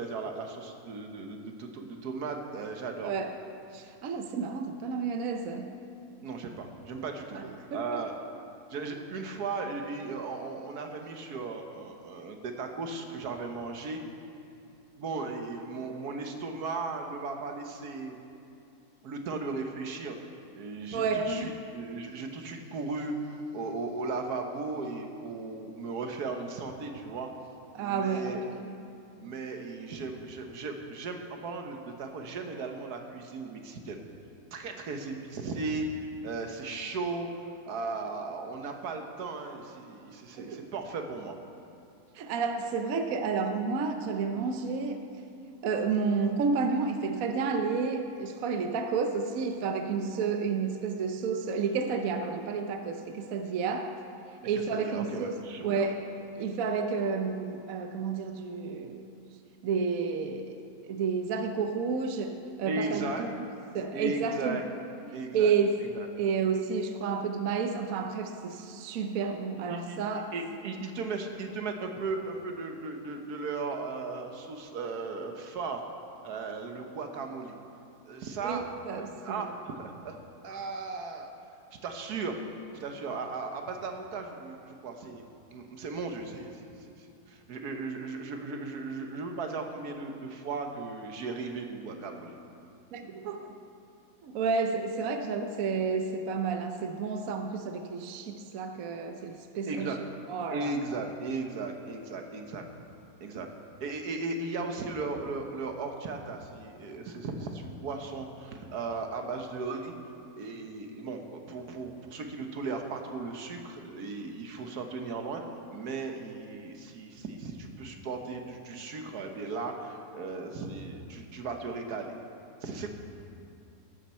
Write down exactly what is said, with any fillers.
dire la, la sauce de, de, de, de, de tomate, euh, j'adore. Ouais. Ah, c'est marrant, t'aimes pas la mayonnaise? Non, j'aime pas. J'aime pas du tout. Euh, j'ai- j'ai- une fois, il- il- on, on avait mis sur euh, des tacos que j'avais mangé. Bon, et mon, mon estomac ne m'a pas laissé le temps de réfléchir. Et J'ai tout de Ouais. suite, j'ai tout de suite couru au, au- au lavabo et pour me refaire une santé, tu vois. Ah ouais. Mais, mais j'aime, j'aime, j'aime, j'aime- en parlant de, de tacos, j'aime également la cuisine mexicaine. Très très épicé, euh, c'est chaud, euh, on n'a pas le temps, hein, c'est c'est- c'est- c'est parfait pour moi. Alors, c'est vrai que, alors moi, j'avais mangé, euh, mon compagnon, il fait très bien les, je crois, les tacos aussi, il fait avec une, sau- une espèce de sauce, les quesadillas, pardon, pas les tacos, les quesadillas, Les et il fait avec quesadillas, une ok, ouais, sauce, super. ouais, il fait avec, euh, euh, comment dire, du, des, des haricots rouges, euh, patates Exact, douces, exactement, exact, exact, et, exact. et aussi, je crois, un peu de maïs, enfin bref, c'est super bon. Et, Alors ça, et- et- et ils te mettent, ils te mettent un peu, un peu de, de- de- de leur euh, sauce euh, phare, euh, le guacamole. Euh, oui, Ça, ça aussi, oui. ah, ah, je t'assure, je t'assure, à, à- à base d'avocat, je, je crois, c'est, c'est mon Dieu. c'est, c'est- c'est- c'est- Je ne veux pas dire combien de, de fois que j'ai rêvé du guacamole. Ouais, c'est c'est vrai que j'avoue que c'est c'est pas mal, hein. C'est bon ça en plus avec les chips là, que c'est les spécial Exact, chips. Oh là là. exact, exact, exact, exact, exact. Et et- et- et il y a aussi leur, leur, leur horchata, c'est c'est- c'est- c'est une boisson euh, à base de riz. Et bon, pour, pour, pour ceux qui ne tolèrent pas trop le sucre, et- il faut s'en tenir loin. Mais si, si, si tu peux supporter du, du sucre, eh bien là, euh, c'est- tu, tu vas te régaler. C'est c'est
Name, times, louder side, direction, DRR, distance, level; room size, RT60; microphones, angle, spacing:
voice 1, 0.0-3.1 6.2-7.4 7.7-8.1 8.7-14.0 15.0-18.2 19.0-20.2 20.5-27.3 27.7-28.5 29.2-34.0 34.5-35.9 36.2-37.3 37.6-41.3 54.5-55.8 62.6-63.2 63.9-64.6 65.1-65.5 65.9-66.1 69.7-70.0 70.3-75.8 76.2-77.5 78.0-78.6 79.1-80.1 80.4-81.3 81.8-82.4 82.7-85.2 85.5-86.6 87.3-92.3 99.7-100.0 100.5-102.7 103.2-103.5 103.8-109.9 110.4-115.4 115.7-122.1 122.6-122.9, right 3 dB, 85° right, 4 dB, 1.6 m, -36 dB
voice 2, 3.0-3.4 3.7-5.7 7.3-8.0 20.9-21.6 27.7-28.7 40.4-40.6 42.1-45.0 45.6-53.9 54.4-55.4 55.6-56.0 56.4-59.0 59.6-60.6 60.8-63.5 63.7-64.6 65.3-65.8 66.2-70.3 78.4-79.4 92.9-93.5 94.2-99.9 100.3-100.7, right 5 dB, 65° right, 6 dB, 1.1 m, -31 dB
14.0 x 12.5 x 4.3 m, 2.6 s
omnidirectional pair, 1.6 m